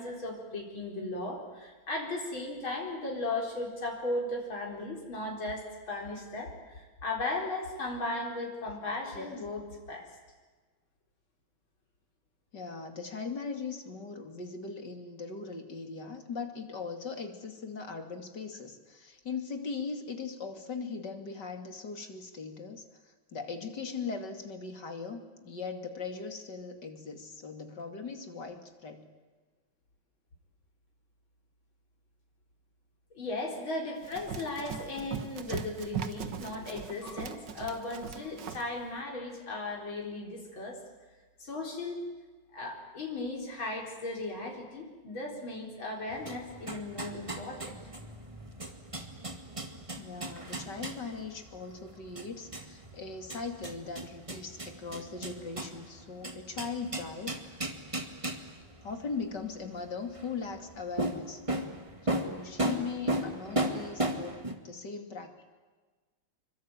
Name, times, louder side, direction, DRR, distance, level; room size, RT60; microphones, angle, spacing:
voice 1, 0.0-10.1 33.1-40.8 41.4-42.1 42.5-47.9, left 2 dB, 85° left, -1 dB, 5.0 m, -36 dB
voice 2, 12.5-29.1 50.0-57.7 58.8-61.4 62.1-65.4, left 4 dB, 60° left, 5 dB, 3.3 m, -39 dB
Run, 34.0-38.7, right 7 dB, 65° right, 2.0 m, -39 dB
sound 1, 46.1-64.5, right 1 dB, 15° right, 2.0 m, -37 dB
27.0 x 24.0 x 9.1 m, 1.3 s
omnidirectional pair, 2.1 m